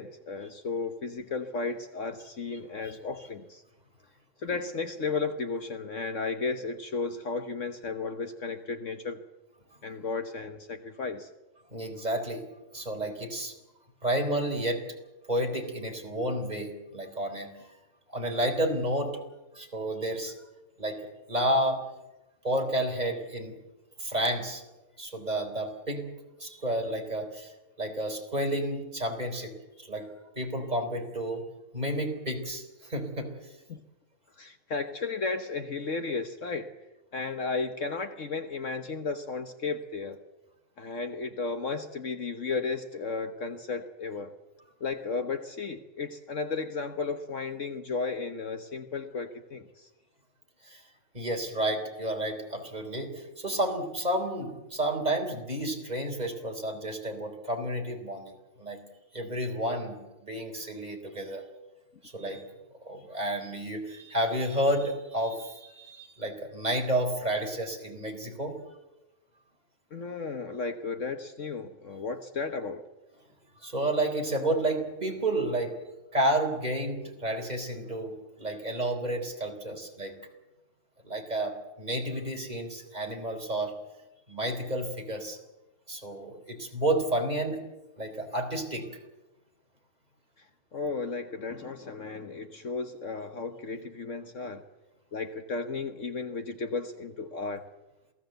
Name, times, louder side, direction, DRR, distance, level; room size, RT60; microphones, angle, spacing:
voice 1, 0.0-3.6 4.4-9.2 9.8-11.3 33.7-33.8 34.4-36.7 37.1-40.2 40.8-44.3 44.8-49.9 69.9-72.8 90.4-90.5 90.7-94.6 95.1-97.6, left 4 dB, 55° left, 8 dB, 1.5 m, -34 dB
voice 2, 11.7-12.4 12.7-13.5 14.0-14.8 15.3-17.6 18.1-19.2 19.5-20.3 20.8-21.0 21.3-21.8 22.4-23.6 24.0-24.6 25.0-26.1 26.4-29.5 29.8-30.1 30.4-31.5 31.7-33.5 50.6-50.8 51.1-58.3 58.6-58.8 59.1-61.4 62.0-62.4 62.8-68.5 73.6-75.8 76.1-80.2 81.0-83.7 84.3-85.4 85.9-87.6 88.0-88.9, right 1 dB, 25° right, 2 dB, 4.1 m, -31 dB
28.0 x 17.5 x 7.9 m, 1.0 s
omnidirectional pair, 1.6 m